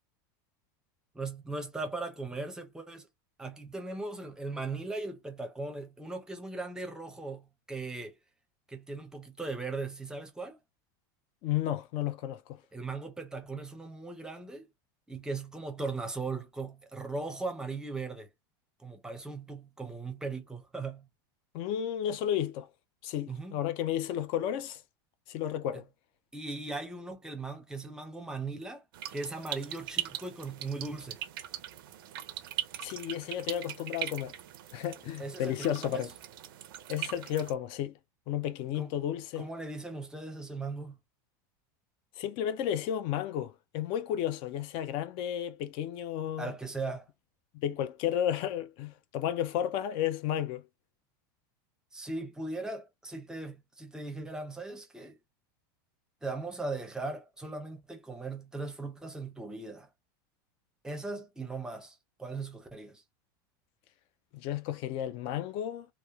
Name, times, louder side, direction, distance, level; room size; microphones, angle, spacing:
voice 1, 1.1-3.1 3.4-8.1 8.7-10.6 12.7-14.7 15.1-18.3 18.8-21.1 23.3-23.6 25.7-25.8 26.3-28.8 29.1-31.2 35.2-36.1 38.8-38.9 39.4-41.0 46.4-47.1 51.9-55.2 56.2-59.9 60.8-63.0, right 3 dB, 5° right, 0.6 m, -38 dB
voice 2, 11.4-12.6 21.5-22.7 23.0-24.8 25.3-25.8 32.8-34.3 34.7-36.1 36.9-37.9 38.3-39.5 42.2-46.5 47.5-50.6 64.3-65.9, left 10 dB, 50° left, 0.4 m, -32 dB
sound 1, 28.9-37.5, right 13 dB, 80° right, 0.5 m, -40 dB
3.0 x 2.0 x 2.3 m
supercardioid pair, 135°, 11 cm